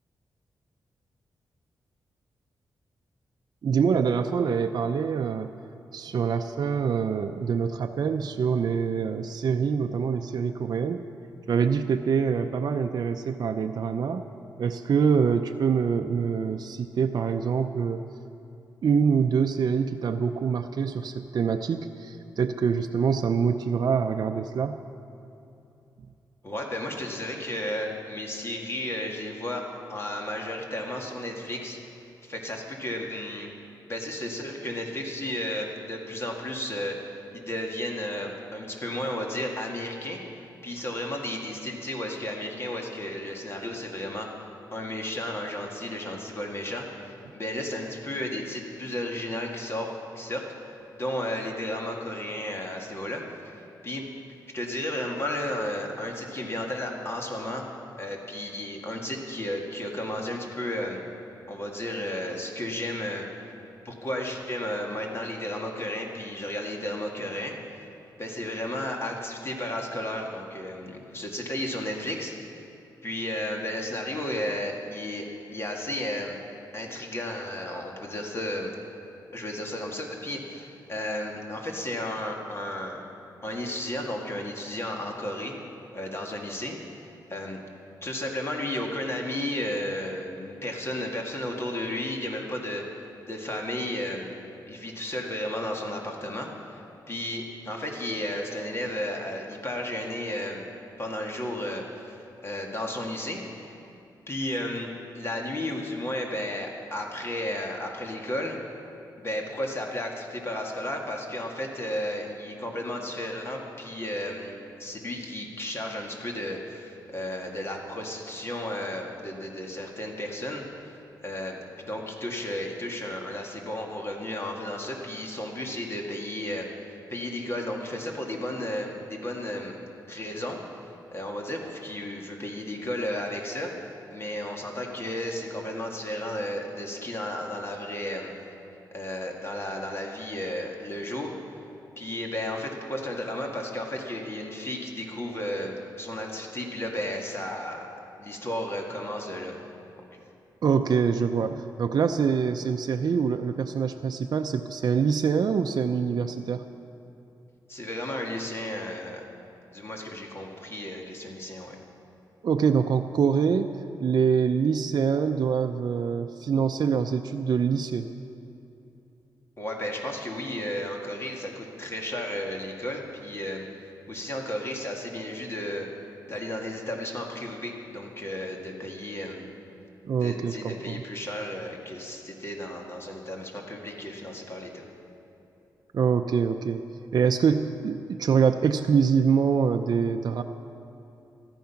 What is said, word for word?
Dis-moi, la dernière fois, on avait parlé, heu, sur la fin, heu, de notre appel, sur les, heu, séries, notamment les séries coréennes. Tu m'avais dit que tu étais, heu, pas mal intéressé par les dramas. Est-ce que, heu, tu peux me me citer, par exemple, heu, une ou deux séries qui t'a beaucoup marqué sur cette thématique? Peut-être que justement ça me motivera à regarder cela. Ouais, ben, moi, je te dirais que mes séries, heu, je les vois en majoritairement sur Netflix. Fait que ça se peut que, mmh, ben, tu sais, c'est sûr que Netflix aussi, heu, de plus en plus, heu, ils deviennent, heu, un petit peu moins, on va dire, américains. Puis ils sont vraiment des, des styles, tu sais, où est-ce que américain, où est-ce que le scénario, c'est vraiment un méchant, un gentil, le gentil va le méchant. Ben là, c'est un petit peu euh, des titres plus originaux qui sortent, qui sortent, dont euh, les dramas coréens euh, à ce niveau-là. Puis, je te dirais vraiment là, euh, un titre qui me vient en tête en ce moment, euh, puis un titre qui a, qui a commencé un petit peu, euh, on va dire, euh, ce que j'aime, euh, pourquoi j'aime euh, maintenant les dramas coréens, puis je regarde les dramas coréens, ben c'est vraiment Activité parascolaire. Donc, euh, ce titre-là, il est sur Netflix. Puis, euh, ben, le scénario, euh, il est, il est assez euh, intriguant, euh, on peut dire ça, euh, je vais dire ça comme ça. Puis, euh, en fait, c'est un, un, un étudiant, donc un étudiant en Corée, euh, dans un lycée. Euh, Tout simplement, lui, il n'a aucun ami, euh, personne, personne autour de lui, il n'y a même pas de, de famille. Euh, il vit tout seul vraiment dans son appartement. Puis, en fait, il est, euh, c'est un élève euh, euh, hyper gêné euh, pendant le jour euh, euh, dans son lycée. Puis, euh, la nuit, ou du moins, ben, après, euh, après l'école, ben, pourquoi c'est appelé activité parascolaire? Parce qu'en fait, euh, il est complètement différent, puis euh, c'est lui qui, qui charge un petit peu de, euh, de la prostitution euh, de, de, de certaines personnes. Euh, puis donc, il touche, euh, il touche un, un assez bon revenu en faisant ça, puis son but, c'est de payer, euh, payer l'école. Donc, il fait ça pour des bonnes, euh, des bonnes euh, raisons, euh, on va dire, vu qu'il veut payer l'école euh, avec ça. Mais on s'entend que c'est complètement différent euh, de ce qui est dans, dans la vraie, euh, euh, dans la, dans la vie euh, le jour. Puis, eh ben, en fait, pourquoi c'est un drama? Parce qu'en fait, il y, a il y a une fille qui découvre euh, son activité, puis là, ben, ça, l'histoire euh, commence de là. Donc, euh, OK, je vois. Donc là, c'est c'est une série où le le personnage principal, c'est c'est un lycéen ou c'est un universitaire? c'est vraiment un lycéen, euh, du moins ce que j'ai compris, euh, que c'est un lycéen, ouais. OK, donc en Corée, les lycéens doivent euh, financer leurs études de lycée. Ouais, ben, je pense que oui, euh, en Corée, ça coûte très cher euh, l'école. Puis euh, aussi en Corée, c'est assez bien vu de d'aller dans des établissements privés, donc euh, de payer, euh, de, OK, tu je sais, de payer plus comprends. cher euh, que si tu étais dans, dans un établissement public euh, financé par l'État. OK, OK. Et est-ce que tu regardes exclusivement euh, des dramas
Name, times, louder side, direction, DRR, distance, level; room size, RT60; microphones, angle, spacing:
voice 1, 3.6-5.5 5.9-11.0 11.5-14.2 14.6-18.0 18.8-24.8 150.6-156.6 162.4-168.1 180.0-181.0 185.9-186.8 187.1-190.4, right 6 dB, 60° right, 5 dB, 0.5 m, -25 dB
voice 2, 26.4-31.8 32.2-33.5 33.9-40.2 40.6-50.4 50.9-54.0 54.5-57.7 58.0-61.0 61.5-63.3 63.8-67.9 68.2-72.7 73.0-75.3 75.5-76.4 76.7-78.7 79.3-83.1 83.4-85.6 85.9-86.7 87.3-87.6 88.0-92.8 93.3-94.4 94.7-96.8 97.1-100.7 101.0-103.8 104.3-108.6 109.2-120.7 121.2-129.8 130.1-133.7 134.1-138.3 138.9-141.3 142.0-147.9 148.2-149.6 150.0-150.1 157.7-159.3 159.7-161.8 169.6-175.9 176.3-179.4 180.2-184.9, left 1 dB, 35° left, 1 dB, 2.1 m, -33 dB
14.5 x 14.0 x 5.8 m, 2.9 s
cardioid pair, 90°, 8 cm